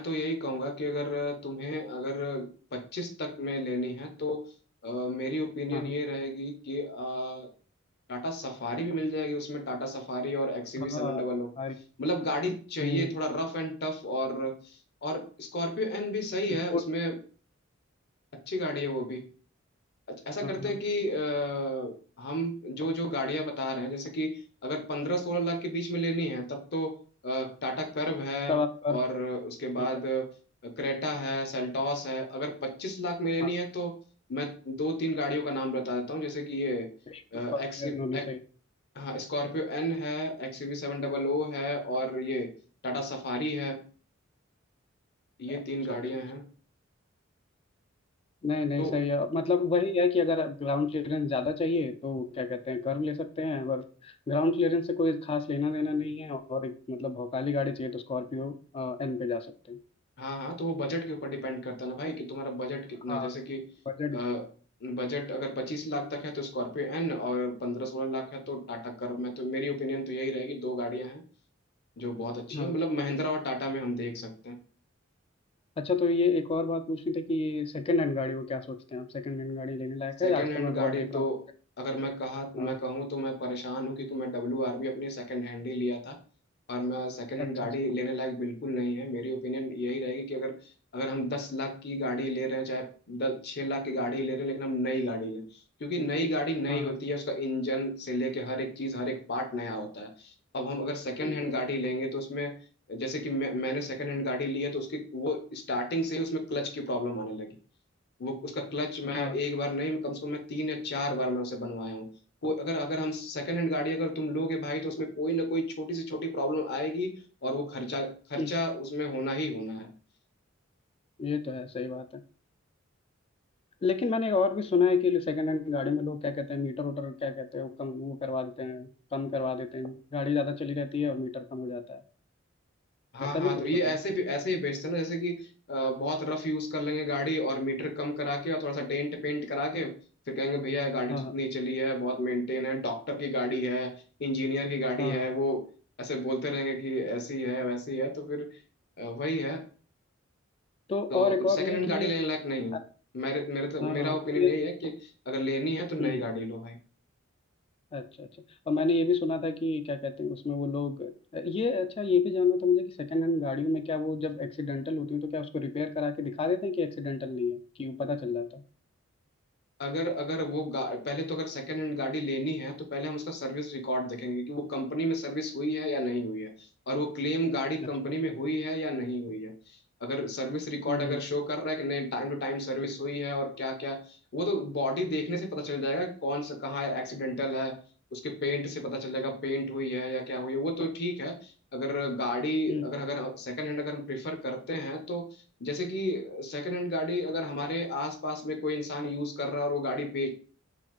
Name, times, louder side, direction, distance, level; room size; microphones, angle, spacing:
voice 1, 0.0-4.5 4.8-7.5 8.1-11.6 12.0-17.2 18.5-19.3 20.1-28.6 28.9-30.3 30.6-33.9 34.3-36.9 37.3-38.3 38.9-42.5 42.8-43.9 45.4-46.5 48.8-49.0 60.2-63.7 64.1-64.5 64.8-71.2 72.0-74.6 80.2-81.5 81.8-86.2 86.7-90.6 90.9-102.5 102.9-107.6 108.2-112.1 112.4-119.9 133.1-140.0 140.3-145.7 146.0-148.6 149.0-149.7 151.1-152.8 153.1-156.8 169.8-184.0 184.3-187.8 188.1-195.3 195.6-200.3, equal, 55° left, 0.7 m, -32 dB
voice 2, 10.8-11.2 11.6-11.7 12.8-13.1 16.7-16.8 20.4-20.8 28.5-29.0 29.8-29.9 33.4-33.5 37.5-38.4 45.5-45.6 48.4-59.8 63.1-63.3 63.9-64.2 72.5-72.8 75.8-81.2 82.6-82.7 87.4-87.5 96.7-97.0 101.2-101.5 109.1-109.3 118.4-118.5 121.2-122.2 123.8-132.0 133.2-134.0 141.1-141.3 145.0-145.2 150.9-152.1 152.7-152.8 153.8-154.6 156.0-156.3 157.9-158.3 158.7-168.6 177.8-177.9 180.9-181.2 192.7-192.8, left 4 dB, 30° left, 0.3 m, -30 dB
3.9 x 2.5 x 2.9 m
head